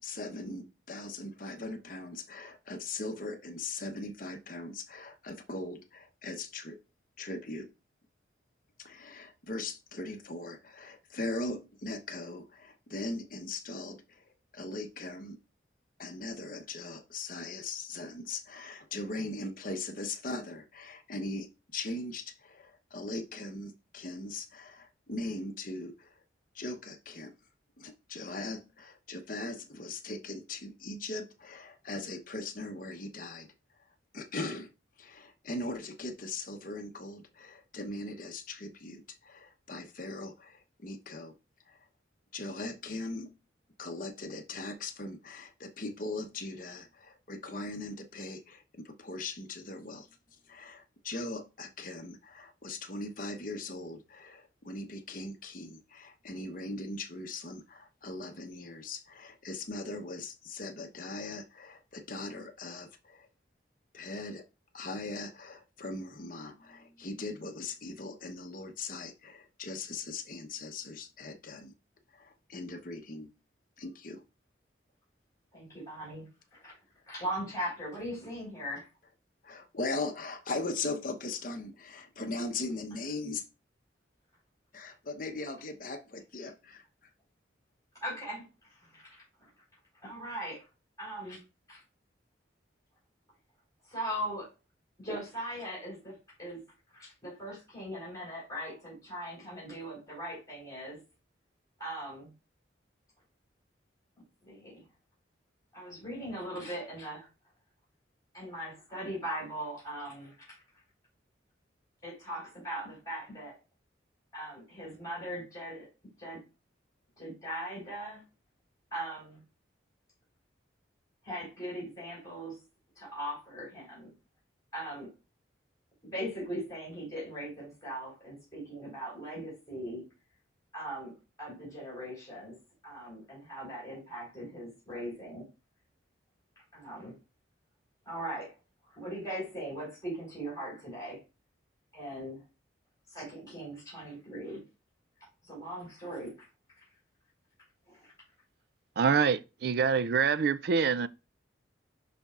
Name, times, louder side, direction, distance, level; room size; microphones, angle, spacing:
voice 1, 0.0-6.8 7.2-7.7 8.8-15.4 16.0-26.2 26.5-27.3 27.8-33.5 34.1-34.7 35.0-41.3 41.7-41.8 42.3-43.3 43.8-50.1 50.5-63.3 63.9-64.5 64.7-71.7 72.1-73.3 73.8-74.2 79.4-83.4 84.7-86.8, left 2 dB, 45° left, 0.9 m, -40 dB
voice 2, 75.5-76.3 76.5-76.8 77.1-78.9 88.0-88.4 88.8-89.5 90.0-90.6 91.0-91.4 91.7-91.8 93.9-94.5 95.0-96.1 96.4-96.6 96.9-101.0 101.8-102.3 104.4-104.8 105.7-107.3 108.3-110.6 112.0-113.5 114.3-115.9 116.2-116.4 117.2-118.2 118.9-119.4 121.2-122.6 123.0-124.1 124.7-125.1 126.0-130.0 130.7-132.5 132.8-135.4 136.7-137.1 138.1-138.5 138.9-141.2 141.9-142.4 143.1-144.6 145.4-146.3 147.9-148.1, equal, 20° left, 4.0 m, -39 dB
voice 3, 149.0-151.1, right 6 dB, 55° right, 0.3 m, -26 dB
11.0 x 4.3 x 2.4 m
head